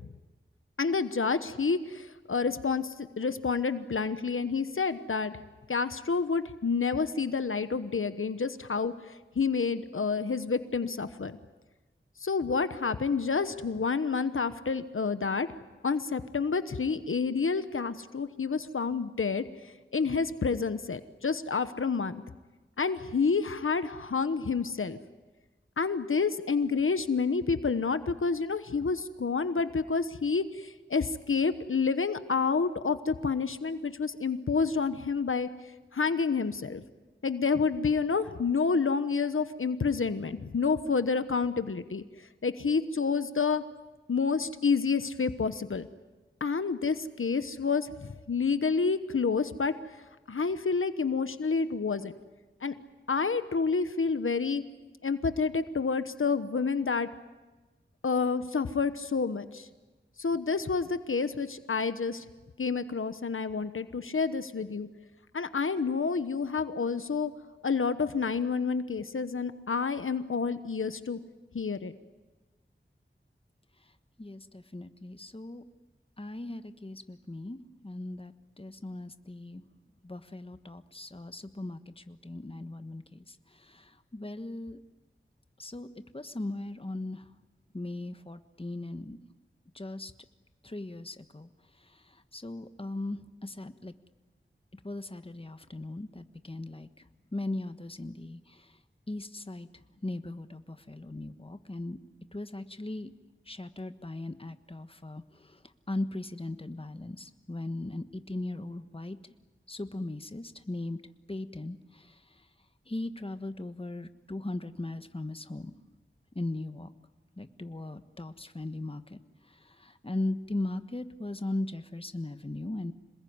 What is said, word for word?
And the judge, he uh, response, responded bluntly, and he said that Castro would never see the light of day again, just how he made uh, his victims suffer. So, what happened just one month after uh, that? On September third, Ariel Castro, he was found dead in his prison cell just after a month, and he had hung himself. And this encouraged many people, not because you know he was gone, but because he escaped living out of the punishment which was imposed on him by hanging himself. Like there would be you know no long years of imprisonment, no further accountability. Like he chose the most easiest way possible, and this case was legally closed, but I feel like emotionally it wasn't. And I truly feel very empathetic towards the women that uh, suffered so much. So, this was the case which I just came across, and I wanted to share this with you. And I know you have also a lot of nine one one cases, and I am all ears to hear it. Yes, definitely. So I had a case with me, and that is known as the Buffalo Tops uh, supermarket shooting nine one one case. Well, so it was somewhere on May fourteenth and just three years ago. So, um, a sat like it was a Saturday afternoon that began like many others in the East Side neighborhood of Buffalo, New York, and it was actually shattered by an act of uh, unprecedented violence when an eighteen-year-old white supremacist named Peyton, he traveled over two hundred miles from his home in New York, like to a Tops friendly market. And the market was on Jefferson Avenue, and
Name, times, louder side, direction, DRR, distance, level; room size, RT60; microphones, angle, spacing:
voice 1, 0.8-5.3 5.7-11.4 12.2-15.5 15.8-22.2 22.8-25.0 25.8-35.5 35.9-36.8 37.2-42.0 42.4-43.6 44.1-45.9 46.4-49.7 50.3-52.1 52.6-52.7 53.1-54.6 55.0-57.1 58.0-59.7 60.2-62.2 62.6-64.9 65.3-67.3 67.6-71.2 71.5-71.9, left 5 dB, 85° left, 11 dB, 1.1 m, -29 dB
voice 2, 74.2-75.6 76.2-77.6 77.8-79.6 80.0-84.8 85.6-85.9 86.1-87.3 87.7-89.2 89.7-90.1 90.6-91.5 92.3-93.9 94.8-97.0 97.3-98.7 99.1-99.7 100.0-102.0 102.3-103.1 103.5-105.6 105.9-109.2 109.7-111.0 111.3-112.2 112.9-115.7 116.3-116.9 117.4-119.2 119.6-122.9, left 2 dB, 25° left, 10 dB, 1.4 m, -38 dB
27.5 x 21.0 x 9.6 m, 1.2 s
wide cardioid pair, 50°, 21 cm